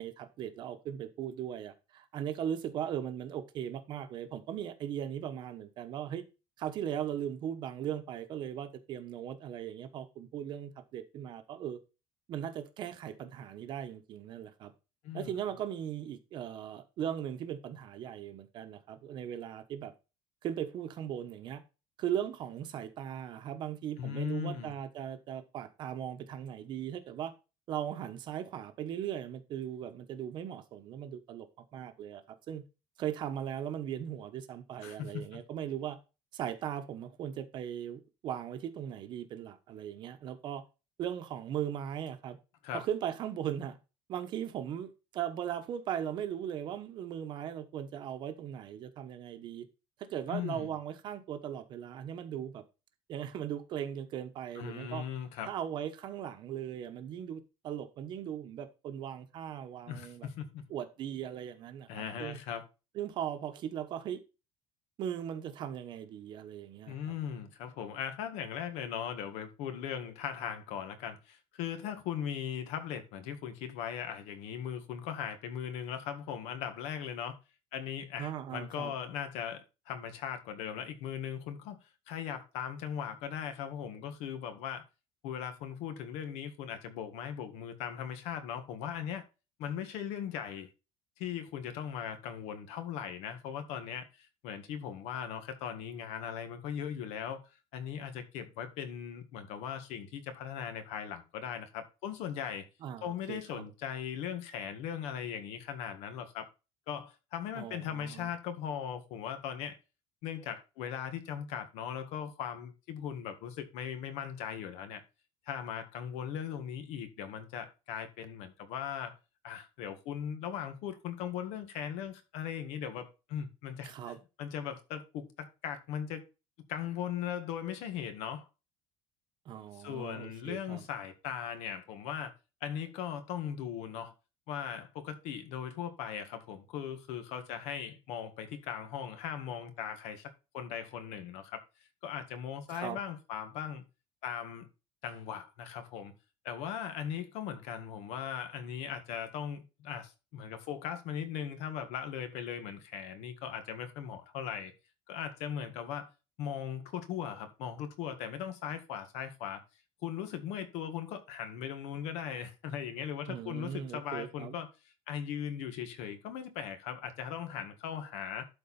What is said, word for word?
แท็บเล็ตแล้วเอาขึ้นไปพูดด้วยอะอันนี้ก็รู้สึกว่าเออมันมันโอเคมากๆเลยผมก็มีไอเดียนี้ประมาณเหมือนกันว่าเฮ้ยคราวที่แล้วเราลืมพูดบางเรื่องไปก็เลยว่าจะเตรียมโน้ตอะไรอย่างเงี้ยพอคุณพูดเรื่องแท็บเล็ตขึ้นมาก็เออมันน่าจะแก้ไขปัญหานี้ได้จริงๆนั่นแหละครับอืแล้วทีเนี้ยมันก็มมีอีกเอ่อเรื่องหนึ่งที่เป็นปัญหาใหญ่อยู่เหมือนกันนะครับในเวลาที่แบบขึ้นไปพูดข้างบนอย่างเงี้ยคือเรื่องของสายตาอะครับบางทีอืผมไม่รู้ว่ามจะจะจะกวาดตามองไปทางไหนดีถ้าเกิดว่าเราหันซ้ายขวาไปเรื่อยๆอะมันจะดูแบบมันจะดูไม่เหมาะสมแล้วมันดูตลกมากๆเลยอะครับซึ่งเคยทำมาแล้วแล้วมันเวียนหัวด้วยซ้ำไปอะไรอย่างเงี้ยก็ไม่รู้ว่าสายตาผมอะควรจะไปวางไว้ที่ตรงไหนดีเป็นหลักอะไรอย่างเงี้ยแล้วก็เรื่องของมือไม้อะครับพครับอขึ้นไปข้างบนน่ะ บางทีผมเอ่อเวลาพูดไปเราไม่รู้เลยว่ามือไม้เราควรจะเอาไว้ตรงไหนจะทำยังไงดีถ้าเกิดว่าอืมเราวางไว้ข้างตัวตลอดเวลาอันนี้มันดูแบบยังไงมันดูเกร็งจนเกินไปอืหรือไม่ก็มครับ ถ้าเอาไว้ข้างหลังเลยอะมันยิ่งดูตลกมันยิ่งดูเหมือนแบบคนวางท่าวางแบบอ วดดีอะไรอย่างงั้นน่ะคอารับซึ่งครับซึ่งพอพอคิดแล้วก็เฮ้ยมือมันจะทำยังไงดีอะไรอย่างเงี้ยอืครับมครับผมอาถ้าอย่างแรกเลยเนาะเดี๋ยวไปพูดเรื่องท่าทางก่อนแล้วกันคือถ้าคุณมีแท็บเล็ตเหมือนที่คุณคิดไว้อะอาอย่างงี้มือคุณก็หายไปมือหนึ่งแล้วครับผมอันดับแรกเลยเนาะอันนี้อะอามันก็ๆครับน่าจะธรรมชาติกว่าเดิมแล้วอีกมือหนึ่งคุณก็ขยับตามจังหวะก็ได้ครับผมก็คือแบบว่าเวลาคุณพูดถึงเรื่องนี้คุณอาจจะโบกไม้โบกมือตามธรรมชาติเนาะผมว่าอันเนี้ยมันไม่ใช่เรื่องใหญ่ที่คุณจะต้องมากังวลเท่าไรนะเพราะว่าตอนเนี้ย เหมือนที่ผมว่าเนาะแค่ตอนนี้งานอะไรมันก็เยอะอยู่แล้วอันนี้อาจจะเก็บไว้เป็นเหมือนกับว่าสิ่งที่จะพัฒนาในภายหลังก็ได้นะครับคนส่วนใหญ่อาโอเคเขาไม่ได้ครับสนใจเรื่องแขนเรื่องอะไรอย่างงี้ขนาดนั้นหรอกครับก็ทำให้อ๋มันเป็นธรรมชาอติก็พอผมว่าตอนเนี้ยเนื่องจากเวลาที่จำกัดเนาะแล้วก็ความที่คุณแบบรู้สึกไม่ไม่มั่นใจอยู่แล้วเนี่ยถ้ามากังวลเรื่องตรงนี้อีกเดี๋ยวมันจะกลายเป็นเหมือนกับว่า อะเดี๋ยวคุณระหว่างพูดคุณกังวลเรื่องแขนเรื่องอะไรอย่างงี้เดี๋ยวแบบอืมมันจะครับมันจะแบบตะกุกตะกักมันจะกังวลเออโดยไม่ใช่เหตุเนาะ อ๋อส่วนโอเคเรื่องครับสายตาเนี่ยผมว่าอันนี้ก็ต้องดูเนาะว่าปกติโดยทั่วไปอะครับผมคือคือเขาจะให้มองไปที่กลางห้องห้ามมองตาใครสักคนใดคนหนึ่งเนาะครับก็อาจจะมองซ้ายบ้างครับขวาบ้างตามจังหวะนะครับผมแต่ว่าอันนี้ก็เหมือนกันผมว่าอันนี้อาจจะต้องอ่าเหมือนกับโฟกัสมานิดหนึ่งถ้าแบบละเลยไปเลยเหมือนแขนนี่ก็อาจจะไม่ค่อยเหมาะเท่าไร ก็อาจจะเหมือนกับว่ามองทั่วๆอะครับมองทั่วๆแต่ไม่ต้องซ้ายขวาซ้ายขวาคุณรู้สึกเมื่อยตัวคุณก็หันไปตรงนู้นก็ได้อะไรอย่างเงี้ยหรือว่าอืถ้าคุณรู้สึกมโอเคสบายครับ คุณก็อายืนอยู่เฉยๆก็ไม่ได้แปลกครับอาจจะต้องหันเข้าหา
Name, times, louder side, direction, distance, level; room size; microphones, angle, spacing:
voice 1, 0.0-6.2 6.6-11.8 12.3-14.7 15.1-19.9 20.4-21.6 22.0-27.3 27.7-31.5 31.7-32.2 32.5-32.6 33.0-36.0 36.3-40.6 41.0-42.4 42.7-43.8 44.1-49.7 50.1-52.6 53.1-55.0 55.5-60.3 60.7-62.4 62.9-64.2 65.0-67.1 78.2-78.9 102.8-103.7 107.5-108.3 123.8-124.2 129.4-130.9 142.7-143.0 163.3-164.5, right 10 dB, 40° right, 1.1 m, -38 dB
voice 2, 24.0-24.7 34.8-35.2 42.6-42.8 50.3-50.7 54.6-55.5 59.9-60.6 61.9-62.7 66.9-77.4 77.7-81.8 82.1-84.8 85.2-89.2 89.6-90.7 91.2-97.4 97.7-102.7 103.0-106.5 106.9-109.8 110.2-115.0 115.5-119.1 119.4-124.0 124.4-126.3 126.7-128.5 129.8-132.3 132.6-134.1 134.5-141.6 142.0-143.8 144.2-144.7 145.0-146.1 146.5-154.7 155.1-156.1 156.4-159.6 160.0-164.7 165.1-168.5, left 8 dB, 65° left, 1.7 m, -39 dB
12.0 x 4.5 x 4.3 m
cardioid pair, 175°, 12 cm